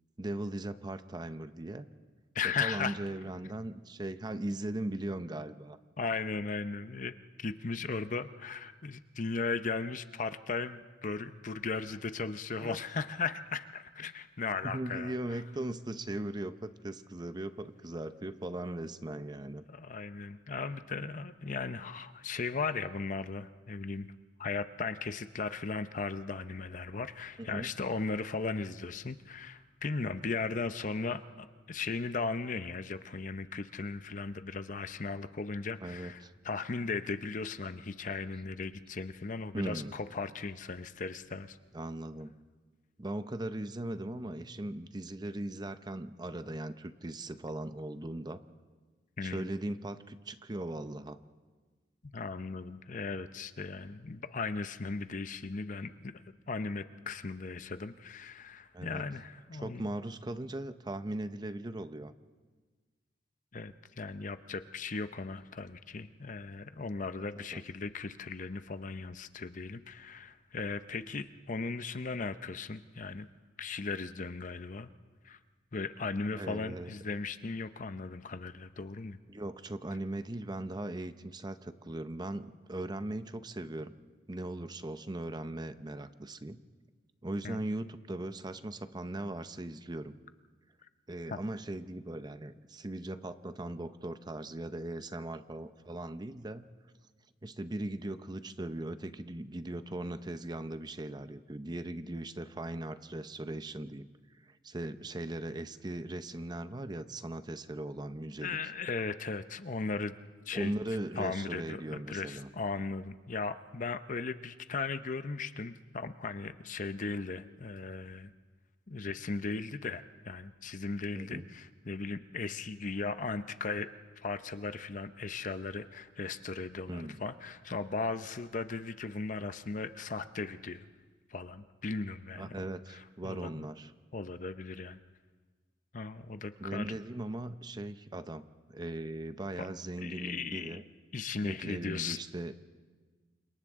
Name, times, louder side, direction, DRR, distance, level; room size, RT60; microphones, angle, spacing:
voice 1, 0.2-1.8 2.4-5.8 12.5-12.8 14.6-19.6 27.4-27.7 35.8-36.3 39.5-39.9 41.7-42.4 43.0-48.4 49.2-51.2 58.7-59.0 59.5-62.1 67.4-67.6 76.4-76.9 79.3-84.0 84.3-86.6 87.2-90.1 91.1-96.6 97.4-108.6 110.5-112.5 121.2-121.5 126.9-127.2 132.4-133.9 136.6-140.8 141.4-142.5, right 1 dB, 25° right, 11 dB, 0.7 m, -39 dB
voice 2, 2.3-3.0 6.0-15.4 19.7-24.1 24.4-41.6 49.2-49.5 52.0-56.1 56.5-59.9 63.5-73.3 73.6-74.9 75.2-75.4 75.7-79.2 87.4-87.6 91.3-91.4 108.4-110.1 110.5-110.7 111.2-118.3 118.9-123.9 124.2-130.8 131.3-132.6 132.9-133.7 134.1-135.0 135.9-137.0 139.6-139.7 140.0-140.8 141.1-142.2, left 4 dB, 45° left, 11 dB, 0.7 m, -37 dB
29.0 x 26.5 x 3.7 m, 1.4 s
head